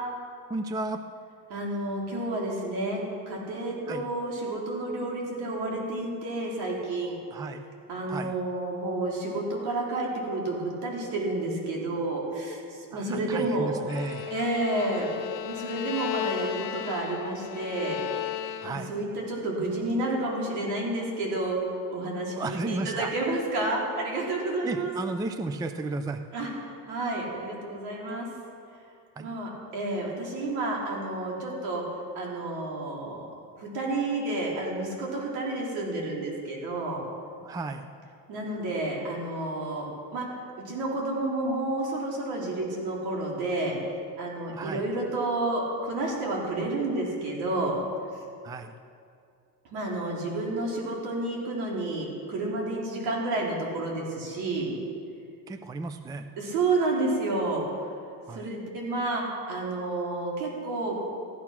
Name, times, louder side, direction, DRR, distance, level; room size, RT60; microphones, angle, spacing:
voice 1, 0.5-1.0 3.9-4.0 7.3-7.6 8.1-8.3 12.9-14.3 18.6-19.0 22.4-23.1 24.6-26.2 29.2-29.3 37.4-37.9 44.5-44.8 48.4-48.7 55.5-56.3 58.3-58.5, right 3 dB, 10° right, 9 dB, 0.4 m, -34 dB
voice 2, 1.5-7.2 7.9-12.6 12.9-13.7 14.3-15.1 15.4-18.0 18.6-21.6 21.9-24.9 26.3-28.3 29.2-31.9 32.1-33.3 33.6-37.0 38.3-40.3 40.6-43.8 44.2-47.8 49.7-54.7 56.4-57.8 58.3-61.0, right 2 dB, 70° right, -2 dB, 4.2 m, -30 dB
Bowed string instrument, 13.9-19.0, left 13 dB, 50° left, 0.8 m, -35 dB
15.5 x 12.0 x 6.0 m, 2.4 s
cardioid pair, 130°, 40 cm